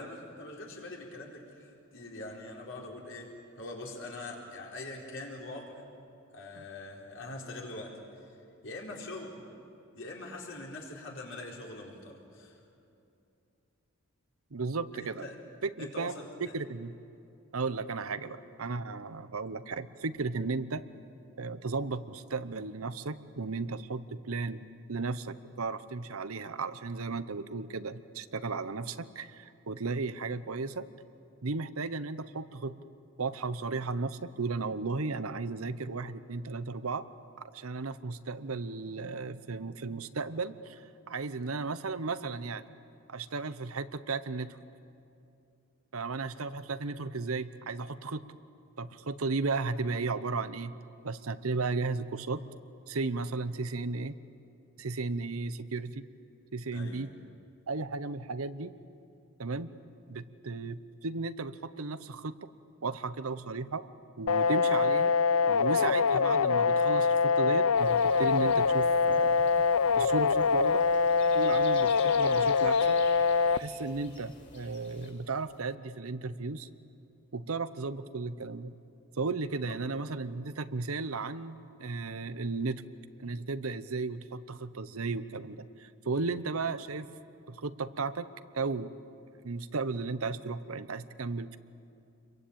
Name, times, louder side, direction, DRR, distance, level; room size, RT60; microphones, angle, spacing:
voice 1, 0.0-5.8 6.3-8.0 8.6-9.4 10.0-12.6 14.9-15.4 15.8-16.3 18.2-18.4 56.7-57.0 79.6-79.7 86.1-86.3, left 2 dB, 60° left, -1 dB, 4.4 m, -43 dB
voice 2, 14.5-15.3 15.6-17.0 17.5-20.8 21.4-30.9 31.4-32.8 33.2-37.1 37.4-42.6 43.1-44.6 45.9-48.3 48.8-50.8 51.0-52.4 52.9-54.1 54.8-56.0 56.5-57.1 57.7-58.7 59.4-59.7 60.1-62.3 62.8-63.9 64.2-65.1 65.5-69.7 70.0-70.9 71.3-73.0 73.5-76.7 77.3-78.7 79.2-82.8 83.2-87.1 87.5-88.3 88.5-88.9 89.4-91.6, right 3 dB, 85° right, 13 dB, 0.9 m, -35 dB
sound 1, 64.3-73.6, left 5 dB, 80° left, 0.5 m, -24 dB
sound 2, 67.7-75.1, left 4 dB, 40° left, 4.9 m, -50 dB
28.5 x 23.0 x 8.7 m, 2.7 s
head